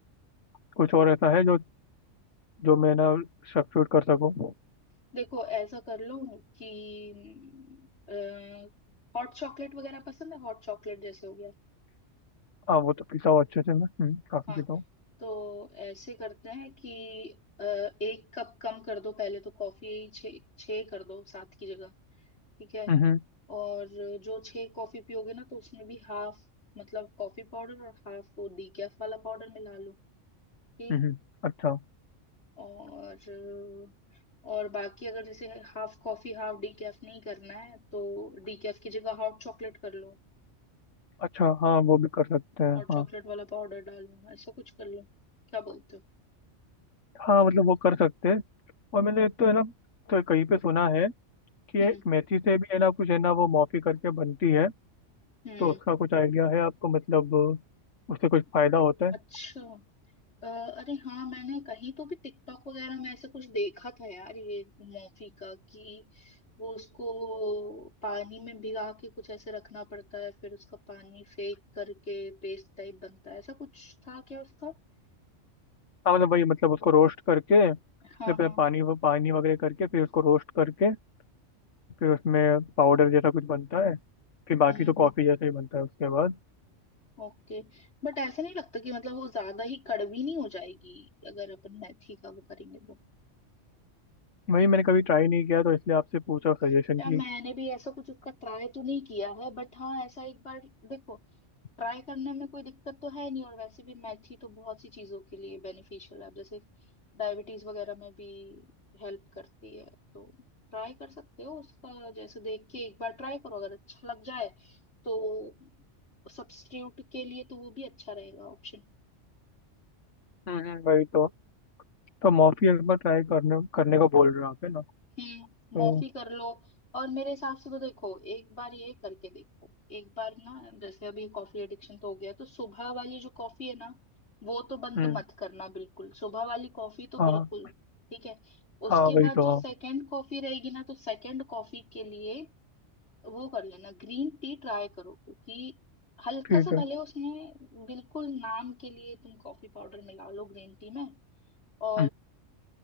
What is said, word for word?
कुछ और ऐसा है जो जो मैं ना सब्स्टिट्यूट कर सकूं? देखो ऐसा कर लो कि हॉट चॉकलेट वगैरह पसंद है, हॉट चॉकलेट जैसे हो गया। हाँ, वो तो पीता हूँ अच्छे से मैं, हम्म, काफी हाँ, पीता हूँ। तो ऐसे करते हैं कि अ, एक कप कम कर दो, पहले तो कॉफी छः छः कर दो सात की जगह। ठीक है। हम्म। और जो छः कॉफी पियोगे ना, तो उसमें भी हाफ, मतलब कॉफी पाउडर और हाफ वो डीकैफ वाला पाउडर मिला लो। ठीक। हम्म। अच्छा। और और बाकी अगर जैसे हाफ कॉफी हाफ डीकैफ नहीं करना है, तो डीकैफ की जगह हॉट चॉकलेट कर लो। अच्छा, हाँ वो भी कर सकते हैं, हॉट हाँ। चॉकलेट वाला पाउडर डाल लो, ऐसा कुछ कर लो। क्या बोलते हो? हाँ मतलब वो कर सकते हैं। और मैंने एक तो है ना, तो कहीं पे सुना है कि ये हम्म। मेथी से भी है ना कुछ है ना वो मॉफी करके बनती है। तो हम्म। उसका कुछ आइडिया है आपको, मतलब उससे कुछ फायदा होता है? अच्छा। अ, अरे हाँ, मैंने कहीं तो भी टिकटॉक वगैरह में ऐसा कुछ देखा था यार, ये मोफी का, कि वो उसको पानी में भिगा के कुछ ऐसे रखना पड़ता है, फिर उसका पानी फेक करके पेस्ट टाइप बनता है, ऐसा कुछ था क्या उसका? हाँ मतलब वही, मतलब उसको रोस्ट करके हाँ फिर पहले हाँ। पानी वो पानी वगैरह करके फिर उसको रोस्ट करके फिर उसमें पाउडर जैसा कुछ बनता है। फिर बाकी तो हम्म। कॉफ़ी जैसा ही बनता है उसके बाद। ओके। बट ऐसा नहीं लगता कि मतलब वो ज्यादा ही कड़वी नहीं हो जाएगी अगर अपन मेथी का वो करेंगे तो? वही मैंने कभी ट्राई नहीं किया तो इसलिए आपसे पूछा सजेशन यार की। मैंने भी ऐसा कुछ उसका ट्राई तो नहीं किया है, बट हाँ ऐसा एक बार देखो, ट्राई करने में कोई दिक्कत तो है नहीं, और वैसे भी मेथी तो बहुत सी चीजों के लिए बेनिफिशियल है, जैसे डायबिटीज वगैरह में भी हेल्प करती है, तो ट्राई कर सकते हो उसका, जैसे देख के एक बार ट्राई करो, अगर अच्छा लग जाए तो सब्स्टिट्यूट के लिए तो वो भी अच्छा रहेगा ऑप्शन। हम्म हम्म, वही तो। तो मॉफी एक बार ट्राई करने करने को बोल रहे हो आप, है ना? हम्म, तो मॉफी कर लो। और मेरे हिसाब से तो देखो, एक बार ये करके देखो, एक बार ना, जैसे अभी कॉफी एडिक्शन तो हो गया, तो सुबह वाली जो कॉफी है ना, वो तो बंद हम्म। मत करना बिल्कुल, सुबह वाली कॉफी तो हाँ बिल्कुल। ठीक है। हाँ उसके वही बाद तो, जो हाँ। सेकंड कॉफी रहेगी ना, तो सेकंड कॉफी के लिए वो कर लेना, ग्रीन टी ट्राई करो, क्योंकि हल्का सा ठीक है। भले उसमें बिल्कुल नाम के लिए तुम कॉफी पाउडर मिला लो ग्रीन टी में। और हम्म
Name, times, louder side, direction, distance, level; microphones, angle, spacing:
voice 1, 0.8-1.6 2.6-4.5 12.7-14.8 22.9-23.2 30.9-31.2 31.4-31.8 41.2-43.1 47.2-48.4 48.9-49.7 50.1-51.1 51.7-54.7 55.6-57.6 58.1-59.2 76.1-77.8 78.3-81.0 82.0-84.0 84.5-86.3 94.5-97.2 120.5-121.3 122.2-124.8 125.7-126.0 135.0-135.2 137.2-137.5 138.9-139.6 146.5-146.8 152.0-152.1, left 6 dB, 75° left, 1.7 m, -24 dB
voice 2, 5.1-8.7 9.1-11.5 14.5-14.7 15.2-21.9 22.6-22.9 23.5-26.4 26.8-30.0 30.8-31.0 32.6-33.9 34.4-40.2 42.7-45.1 45.5-46.0 51.8-52.1 55.4-55.8 59.3-59.9 60.4-74.7 78.2-78.6 84.7-85.1 87.2-93.0 97.0-101.2 101.8-106.7 107.2-108.7 108.9-110.3 110.7-114.8 115.0-115.7 116.3-118.9 125.2-126.6 126.9-129.4 129.9-134.0 134.4-137.7 138.1-142.5 143.2-145.7 146.2-151.2 151.8-152.1, left 3 dB, 60° left, 5.3 m, -38 dB
omnidirectional pair, 1.3 m